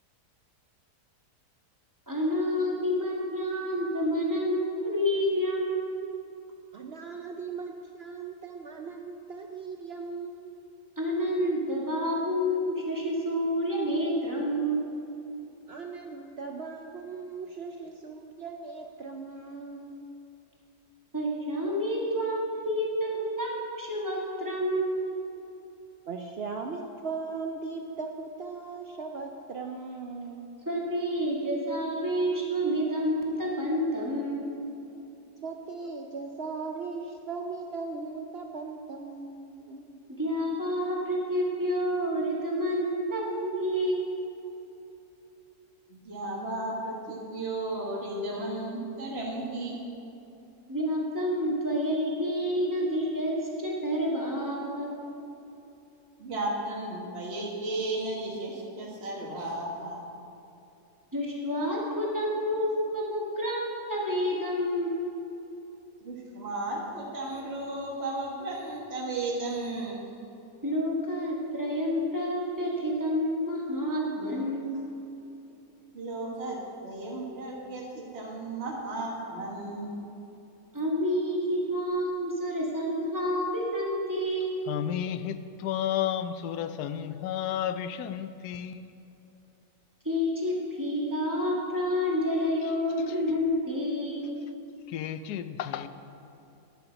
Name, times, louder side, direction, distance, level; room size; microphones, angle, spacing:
voice 1, 2.1-6.1 11.0-14.9 21.1-25.2 30.7-34.6 40.2-44.2 50.7-55.0 61.1-65.0 70.6-74.9 80.7-84.6 90.0-94.3, equal, 10° right, 1.9 m, -29 dB
voice 2, 6.7-10.6 15.7-20.1 26.1-30.5 35.4-40.0, right 4 dB, 75° right, 0.5 m, -38 dB
voice 3, 45.9-49.8 56.2-60.0 66.0-70.0 75.9-80.0, right 2 dB, 40° right, 1.9 m, -34 dB
voice 4, 84.7-89.0 92.6-92.7 93.1-93.2 94.9-95.9, left 10 dB, 75° left, 1.1 m, -32 dB
11.0 x 8.1 x 5.9 m
omnidirectional pair, 1.8 m